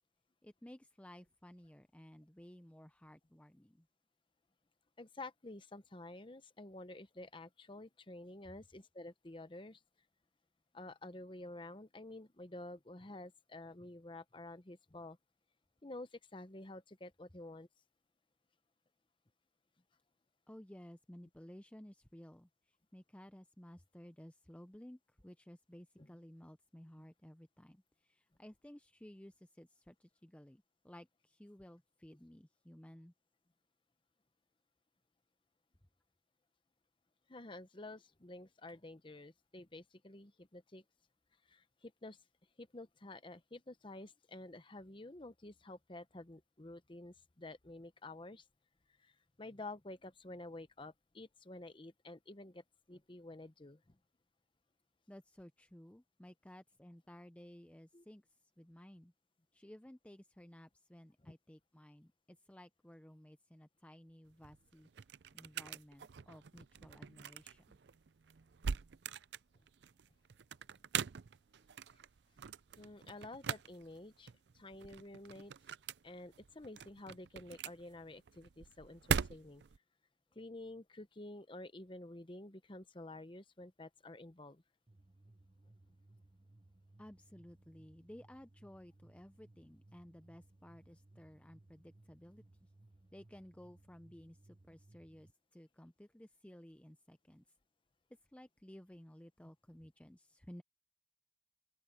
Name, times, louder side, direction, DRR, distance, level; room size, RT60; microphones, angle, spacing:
voice 1, 0.4-3.9 20.5-33.1 55.1-58.3 58.6-59.1 59.5-64.9 65.3-67.8 87.0-92.7 93.1-97.5 98.3-100.6, equal, 5° left, 0.6 m, -56 dB
voice 2, 5.0-9.8 10.7-15.2 15.8-17.7 26.0-26.1 27.0-27.1 37.3-40.8 41.5-42.2 42.6-48.4 49.0-54.0 57.9-58.0 61.2-61.3 72.8-75.5 76.0-79.6 80.3-84.6, left 2 dB, 25° left, 0.9 m, -50 dB
sound 1, 64.3-79.8, right 6 dB, 65° right, 0.5 m, -43 dB
onde basse, 84.9-95.3, right 2 dB, 30° right, 0.9 m, -64 dB
open air
head